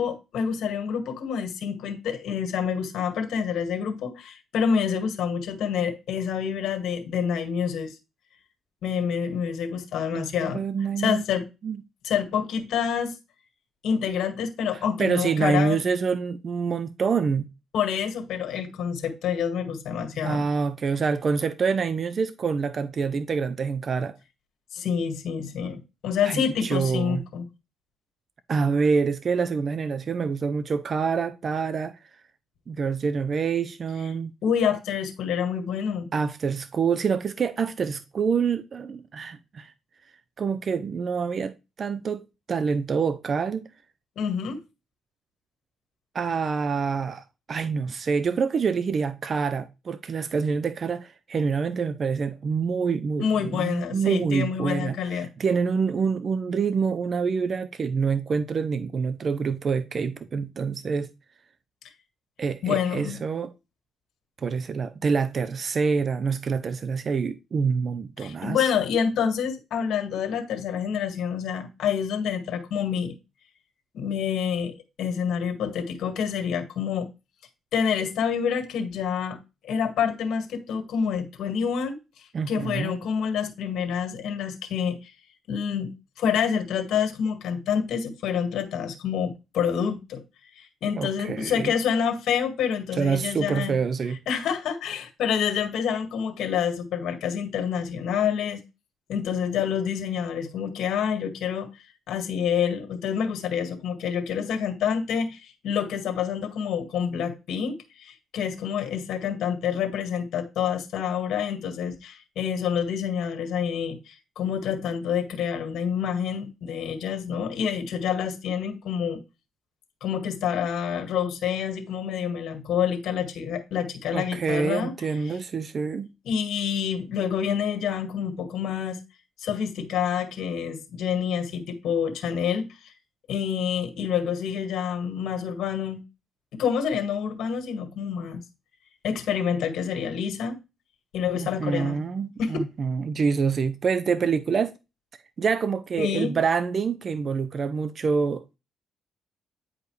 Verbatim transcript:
Me gustaría un grupo como de cinco, inte- eh, o sea, me gustaba pertenecer a ese grupo, pero me hubiese gustado mucho tener esa vibra de, de Night Muses. Me, me, me hubiese gustado demasiado. O Pero sea, ser, ser poquitas integrantes, pero aunque no, si Nine cara, Muses son un montón. por eso, pero el concepto de ellos me gusta demasiado. Ah, ok. O sea, el concepto de Nine Muses con la cantidad de integrantes en cada. Sí, sí, sí. O sea, sí, Ay, tipo yo. cinco. A ver, es que de la segunda generación me gusta mucho Kara, Tara, Girls' Generation, Uy, After School era muy bueno. After School. Sino que es que After School, eh, como que no había tanto talento vocal. Ujú. Ah, ay, no sé, yo creo que yo elegiría Cara, porque las canciones de Cara genuinamente me parecen muy, muy, Muy buena, sí, muy tiene muy buena buenas. calidad. Tienen un, un, un ritmo, una vibra que no encuentro en ningún otro grupo de K-pop. Entonces, eh, eh, Bueno, eso por ese lado. De la tercera, no es que la tercera sí hay un bueno, y montonazo. entonces hablando de la tercera generación, o sea, ahí es donde entra como mi, mi escenario hipotético que sería como tener esta vibra que ya era parte más que todo como de veintiuno, que fueron Ujú. como las primeras en las que mm, fuera de ser tratadas como cantantes, fueron tratadas como producto. Ok, Entonces, sé que suena feo, pero entonces suena ellas súper ya, feo, sí. pero ellas ya empezaron como que las supermarcas internacionales, entonces ya los diseñadores como que, ah, yo quiero así él, entonces me gustaría eso, como que yo quiero esta cantante, lo que está pasando como con Blackpink, que es como esta cantante representa toda esta aura, entonces eh, son los diseñadores ahí como tratando de crear una imagen de ellas, ¿no? Y de hecho ya las tienen como, como que está Rosé, así como medio melancólica, la chica, la chica de la Ok, guitarra, entiendo, sí, sí. y luego viene ya como un poco más sofisticada, que es Jenny, así tipo Chanel, eh, y luego sigue ya más urbano. ¿Cómo sería no urbano, sino como más experimental, que sería Lisa? Y luego está la coreana. Ujú, ujú. Jesus, sí. Pues de películas, ya como que el Sí, branding que involucra mucho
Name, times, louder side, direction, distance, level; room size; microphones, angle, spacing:
voice 1, 0.0-8.0 8.8-10.6 11.0-11.4 12.0-13.1 13.8-15.8 17.7-20.4 24.7-27.5 34.4-36.1 44.2-44.6 53.2-55.3 62.6-63.2 68.2-73.2 73.9-77.1 77.7-79.4 79.6-82.0 82.5-85.1 85.5-90.2 90.6-93.8 94.3-98.6 99.1-101.7 102.1-119.2 120.0-124.9 126.2-129.0 129.4-132.7 133.3-136.0 136.5-138.4 139.0-140.6 141.1-142.0 142.4-142.5 146.0-146.4, left 7 dB, 75° left, 1.9 m, -27 dB
voice 2, 10.1-11.2 11.6-11.8 14.7-17.5 20.2-24.2 26.2-27.3 28.5-32.0 32.7-34.3 36.1-39.7 40.4-43.7 46.1-61.1 62.4-63.5 64.4-68.7 82.3-83.0 91.0-91.7 92.9-94.2 124.1-126.1 141.3-144.7 145.4-148.6, right 5 dB, 45° right, 0.6 m, -26 dB
9.7 x 4.8 x 3.2 m
cardioid pair, 90°, 0 cm